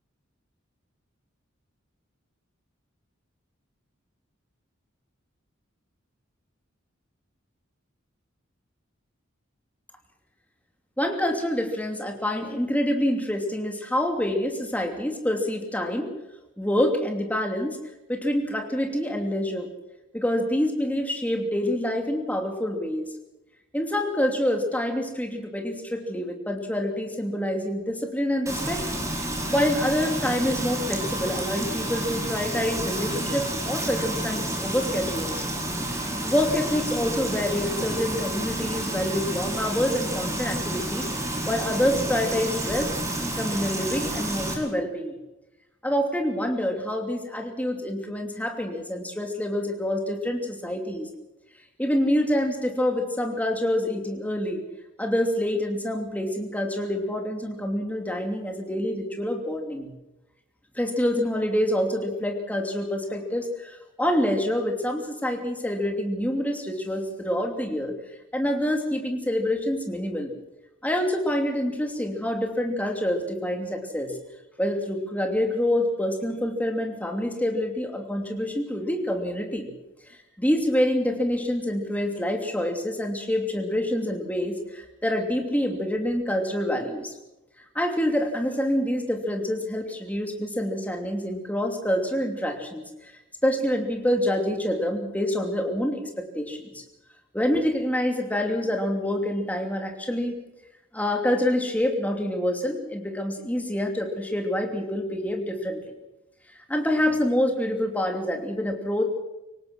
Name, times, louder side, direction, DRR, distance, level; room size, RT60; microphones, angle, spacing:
voice 1, 11.0-16.1 16.6-17.8 18.1-19.7 20.1-23.1 23.7-28.8 29.5-35.5 35.9-41.1 41.5-43.0 43.4-45.2 45.8-51.1 51.8-54.6 55.0-59.9 60.7-68.0 68.3-70.3 70.8-74.2 74.6-79.7 80.4-87.1 87.7-93.1 93.4-96.8 97.3-100.4 100.9-105.8 106.7-109.0, left 1 dB, 10° left, 3 dB, 2.9 m, -26 dB
Frying (food), 28.5-44.5, right 1 dB, 15° right, 4.5 m, -30 dB
24.5 x 18.5 x 6.2 m, 0.99 s
head